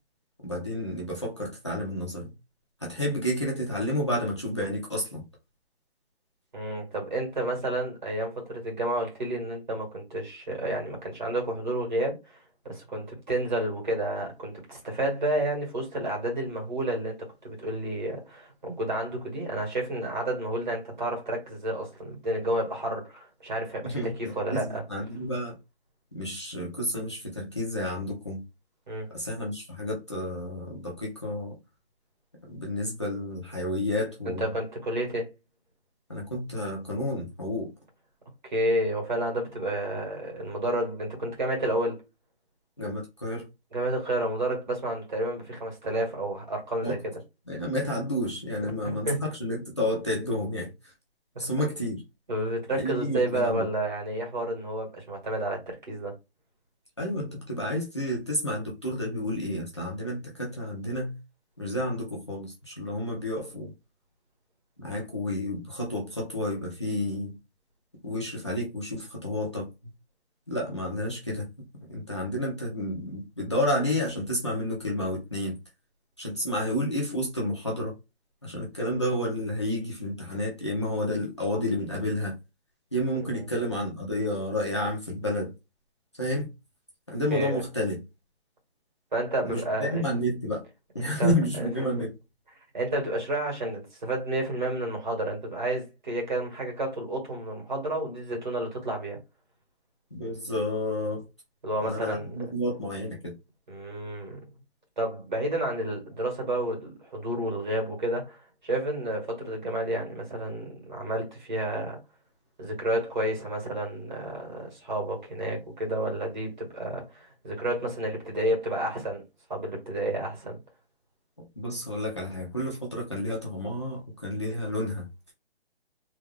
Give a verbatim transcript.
وبعدين يبقى فكر تتعلم النظري، هتحب كده كده تتعلمه بعد ما تشوف بعينيك اصلا. مم. طب انت مثلا ايام فترة الجامعة قلت لي ان انت ما كنتش يعني ما كانش عندك حضور وغياب، بس كنت بتنزل وكده، كنت بتستفاد بقى يعني في وسط الاعداد المهولة اللي انت كنت بتقول لي موجودة عندكوا دي؟ انا شايف ان عدد مهول ده انت تعرف تركز ازاي اصلا؟ الدنيا الجو هيبقى حر، مش عارف هيبقى فيه تكييف ولا تركيز لا. عندنا بقى مش قصة، مش في تركيز زي عندكم، مم. بس احنا مش في حاجات آه، دقيقة بالنسبة للحيويات انت و... كنت كلية ايه؟ أنا كنت قانون حقوق. اوكي، هو فعلا ده بتبقى المدرج. انت كنت جامعة الاول؟ جامعة القاهرة. جامعة القاهرة المدرج بسمع عن تقريبا بيبقى فيه خمس تلاف او ارقام زي كده. يعني ما يتعدوش، يعني ما ما انصحكش إن أنت تقعد تعدهم يعني، بس هما كتير. بتركز يعني ازاي في بقى؟ ولا يعني ايه حوار ان هو مبقاش معتمد على التركيز ده؟ ايوه، انت بتبقى عايز ت- تسمع الدكتور ده بيقول ايه، اصل عندنا الدكاترة عندنا مش زي عندكم خالص، مش اللي هما بيقفوا معاكوا بخطوة بخطوة يبقى فيه ويشرف عليك ويشوف خطواتك. لا، ما عندناش كده. انت عندنا انت بتدور عليه عشان تسمع منه كلمة او اتنين، عشان تسمع هيقول ايه في وسط المحاضرة، عشان الكلام ده هو اللي هيجي في الامتحانات، يا اما هو ده القواضي اللي بنقابلها، يا اما ممكن مم. يتكلم عن قضية رأي عام في البلد. فاهم؟ عندنا الموضوع اوكي. مختلف. فانت مش بتبقى فاهم عن النت بقى يعني طب مش فاهم عن النت. انت بتبقاش رايح عشان تستفاد مية في المية من المحاضرة، انت بتبقى عايز هي كام حاجة كده تلقطهم من المحاضرة ودي الزيتونة اللي تطلع بيها. بالظبط. اللي هو على مثلا. نقط معينة كده. مم. طب بعيدا عن الدراسة بقى والحضور والغياب وكده، شايف ان فترة الجامعة دي يعني مثلا عملت فيها ذكريات كويسة مثلا، آه، أصحابك هناك وكده؟ ولا دي بتبقى ذكريات مثلا الابتدائية بتبقى أحسن، أصحاب الابتدائية أحسن؟ بص هقول لك على حاجة، كل فترة كان ليها طعمها وكان ليها لونها.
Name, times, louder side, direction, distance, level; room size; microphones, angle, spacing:
voice 1, 0.4-2.3 2.8-5.2 23.8-25.5 26.1-28.4 29.1-31.6 32.4-34.5 36.1-37.7 42.8-43.5 46.8-47.0 47.5-50.9 51.4-52.0 52.7-53.7 57.0-61.2 61.6-63.7 64.8-67.3 68.0-69.7 70.5-71.5 71.9-75.6 76.2-77.9 78.4-82.4 82.9-85.5 86.2-86.5 87.1-88.0 89.4-90.6 90.9-92.1 100.1-101.3 101.8-103.3 121.6-125.1, left 1 dB, 25° left, 0.8 m, -30 dB
voice 2, 6.5-12.4 12.7-17.2 17.4-24.8 28.9-29.1 34.3-35.3 38.4-42.0 43.7-47.1 48.8-49.2 51.4-51.5 52.3-56.2 83.3-83.5 87.3-87.6 89.1-90.0 91.2-91.3 91.6-91.7 92.7-99.2 101.6-102.4 103.7-104.4 105.0-112.0 112.6-119.2 119.5-120.6, right 1 dB, 45° right, 1.9 m, -30 dB
3.5 x 2.5 x 3.4 m
hypercardioid pair, 180°, 32 cm